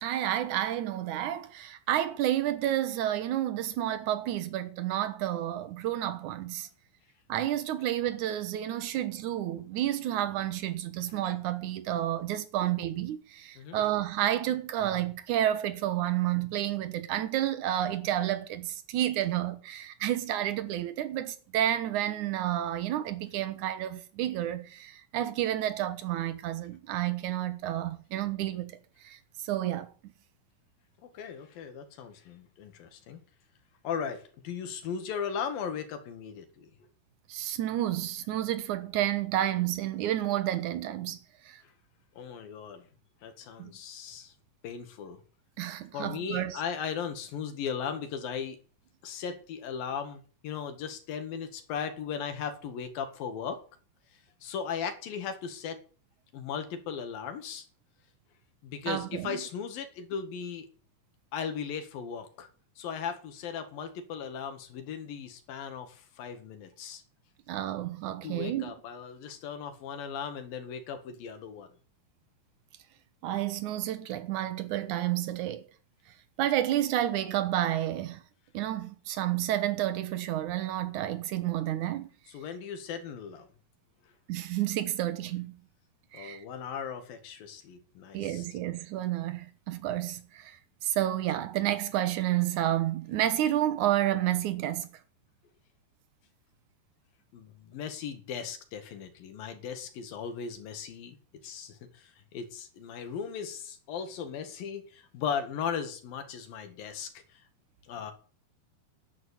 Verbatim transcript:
I, I I know that. I play with this, uh, you know, the small puppies, but not the grown-up ones. I used to play with this, you know, Shih Tzu. We used to have one Shih Tzu, the small puppy, the just born baby. Mm-hmm. Uh, I took uh, like care of it for one month, playing with it until uh, it developed its teeth and all. I started to play with it, but then when uh, you know it became kind of bigger, I've given that dog to my cousin. I cannot, uh, you know, deal with it. So yeah. Okay, okay, that sounds in- interesting. All right. Do you snooze your alarm or wake up immediately? Snooze, snooze it for ten times, and even more than ten times. Oh my god, that sounds painful. For Of me, course. I, I don't snooze the alarm because I set the alarm, you know, just ten minutes prior to when I have to wake up for work. So I actually have to set multiple alarms because if I Okay. snooze it, it will be, I'll be late for work. So I have to set up multiple alarms within the span of five minutes Oh, to wake okay. up. I'll just turn off one alarm and then wake up with the other one. I snooze it like multiple times a day. But at least I'll wake up by, you know, some seven thirty for sure. I'll not uh, exceed more than that. So when do you set an alarm? six thirty. Oh, one hour of extra sleep. Yes, Nice. yes, one hour, of course. So yeah, the next question is um, messy room or a messy desk? Messy desk, definitely. My desk is always messy. It's it's my room is also messy, but not as much as my desk. Uh,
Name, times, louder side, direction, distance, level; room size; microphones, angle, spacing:
voice 1, 0.0-6.7 7.3-28.7 29.0-29.9 37.3-41.2 41.5-41.6 43.6-43.7 45.6-46.6 58.9-59.4 67.5-68.7 73.2-75.7 76.4-78.2 78.5-82.1 84.3-85.6 86.1-86.4 88.1-94.9, right 12 dB, 65° right, 2.3 m, -30 dB
voice 2, 31.0-33.2 33.8-36.7 42.2-42.8 43.2-44.3 44.6-45.2 45.9-48.6 49.0-53.6 54.4-55.8 56.3-57.7 58.6-60.7 61.3-62.5 62.8-67.0 68.2-71.7 82.3-83.5 86.1-88.5 97.3-101.2 101.4-107.4 107.8-108.1, left 7 dB, 70° left, 3.6 m, -37 dB
11.5 x 9.4 x 8.2 m
omnidirectional pair, 4.4 m